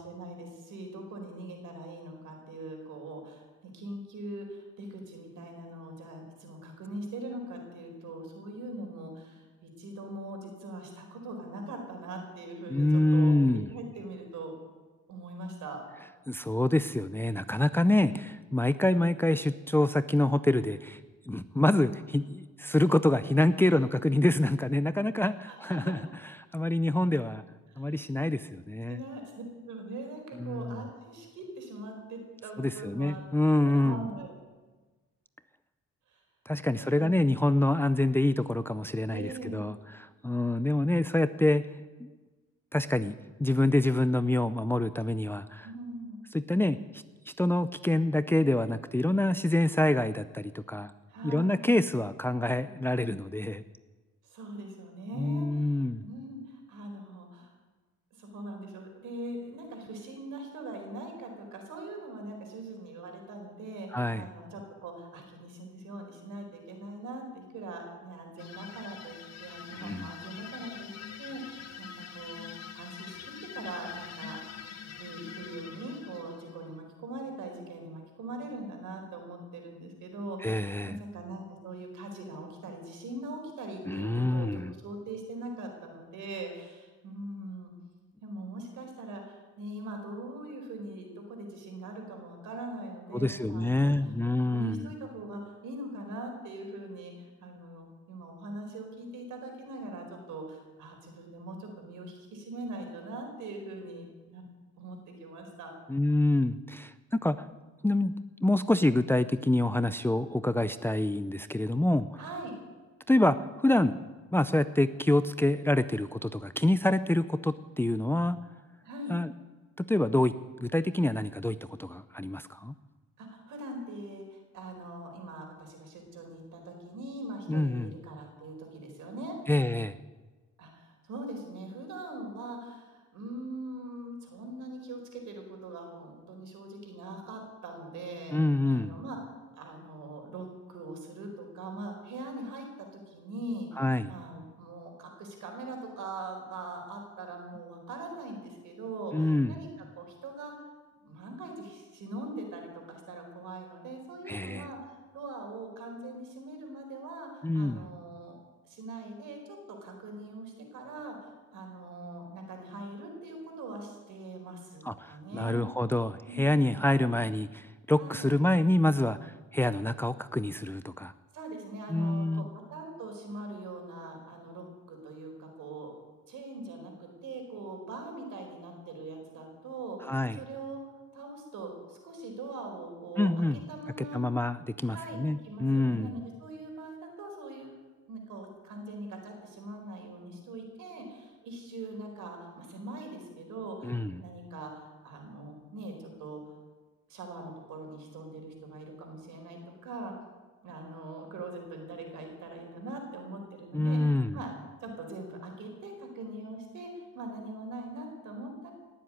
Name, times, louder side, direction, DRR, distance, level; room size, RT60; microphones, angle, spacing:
voice 1, 0.0-14.5 15.1-15.8 25.5-25.9 27.7-27.9 28.9-33.2 33.6-34.3 36.1-36.2 36.7-37.1 39.1-39.7 45.6-46.2 51.1-51.6 54.2-57.5 58.1-74.4 74.8-87.7 88.2-104.4 104.8-105.8 112.2-112.5 118.8-119.1 123.2-129.4 130.6-138.3 138.6-139.2 139.6-149.7 150.0-150.7 151.0-158.4 158.6-165.6 166.3-166.4 166.7-167.1 168.0-168.3 171.3-175.9 176.3-180.8 181.1-184.2 184.9-187.7 188.1-196.4 197.1-200.1 200.6-204.5 204.8-208.7, right 2 dB, 80° right, 3 dB, 4.5 m, -42 dB
voice 2, 12.7-13.7 16.3-21.0 21.3-26.0 26.5-27.4 27.8-29.0 30.3-30.8 32.6-34.0 36.5-41.6 42.0-42.1 42.7-45.7 46.3-50.9 51.2-53.6 55.1-56.0 63.9-64.2 69.8-70.1 80.4-81.0 83.9-84.7 93.1-94.8 105.9-106.9 107.2-107.5 107.8-108.1 108.4-112.2 113.1-114.0 114.3-118.4 119.1-119.3 119.8-122.7 127.5-127.9 129.5-130.0 138.3-139.0 143.8-144.1 149.1-149.6 154.3-154.7 157.4-157.9 164.8-171.1 171.9-172.5 180.1-180.4 183.2-183.6 184.1-186.1 193.8-194.2 203.7-204.4, left 1 dB, 10° left, 13 dB, 0.5 m, -27 dB
sound 1, 68.4-76.8, left 8 dB, 60° left, 1.3 m, -44 dB
18.5 x 7.7 x 9.7 m, 1.3 s
cardioid pair, 90°, 30 cm